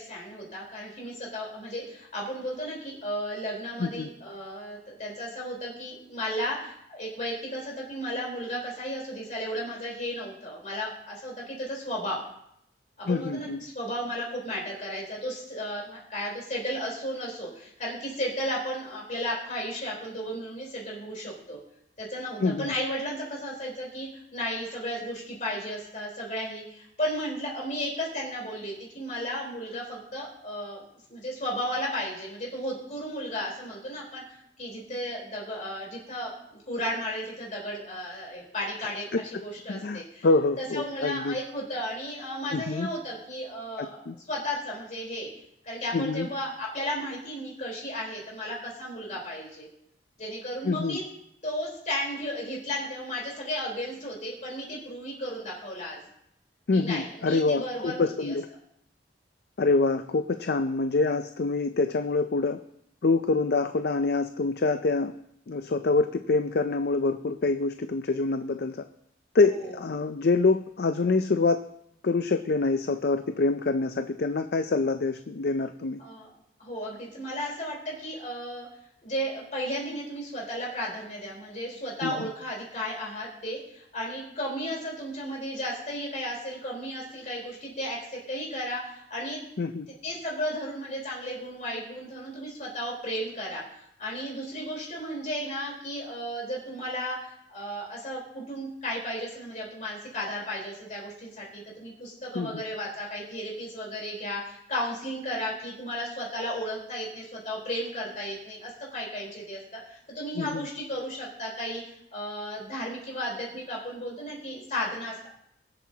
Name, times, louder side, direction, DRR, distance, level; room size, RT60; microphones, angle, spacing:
voice 1, 0.0-12.2 13.0-21.6 22.0-30.8 31.1-34.2 34.6-40.3 40.6-44.0 44.3-45.3 45.6-49.7 50.2-51.0 51.4-56.0 56.7-58.3 69.5-69.8 76.0-76.3 76.6-78.7 79.0-89.4 89.9-109.6 109.9-111.8 112.1-115.3, equal, 45° left, -4 dB, 4.0 m, -34 dB
voice 2, 13.1-13.6 22.4-22.7 39.1-39.2 39.7-41.4 42.5-42.9 43.8-44.1 45.9-46.3 50.6-51.0 56.7-58.5 59.6-62.6 63.0-65.1 65.5-68.8 69.3-71.6 72.0-76.0 82.0-82.3 89.6-89.9 102.3-102.6 110.4-110.7, left 3 dB, 60° left, 8 dB, 0.5 m, -26 dB
23.0 x 8.3 x 2.8 m, 0.76 s
head